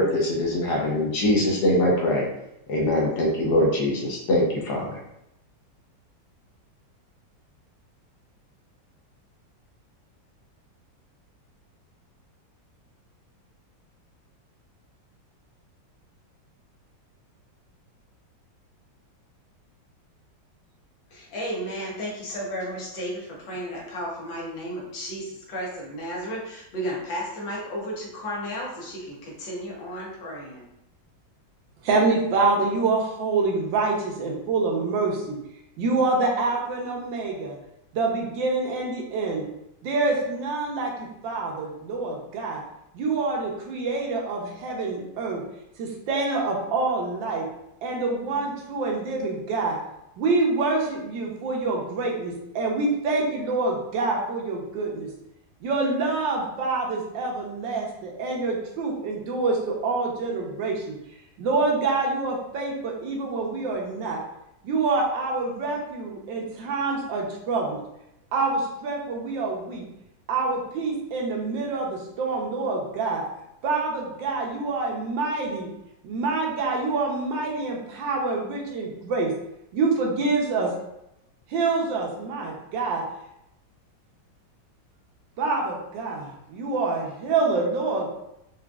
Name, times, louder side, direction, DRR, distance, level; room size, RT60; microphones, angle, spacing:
voice 1, 0.0-2.3 2.7-5.0, left 1 dB, 65° left, -2 dB, 1.3 m, -23 dB
voice 2, 21.1-30.7, equal, 85° left, -3 dB, 1.7 m, -33 dB
voice 3, 31.8-35.4 35.8-37.6 37.9-39.4 39.8-42.6 42.9-45.4 45.8-47.5 47.8-49.8 50.2-55.1 55.6-61.0 61.4-64.2 64.6-67.8 68.3-69.8 70.3-73.2 73.6-75.7 76.0-79.3 79.7-80.7 81.5-83.0 85.4-88.1, right 3 dB, 85° right, 0 dB, 1.5 m, -26 dB
4.9 x 2.5 x 2.3 m, 0.83 s
omnidirectional pair, 2.0 m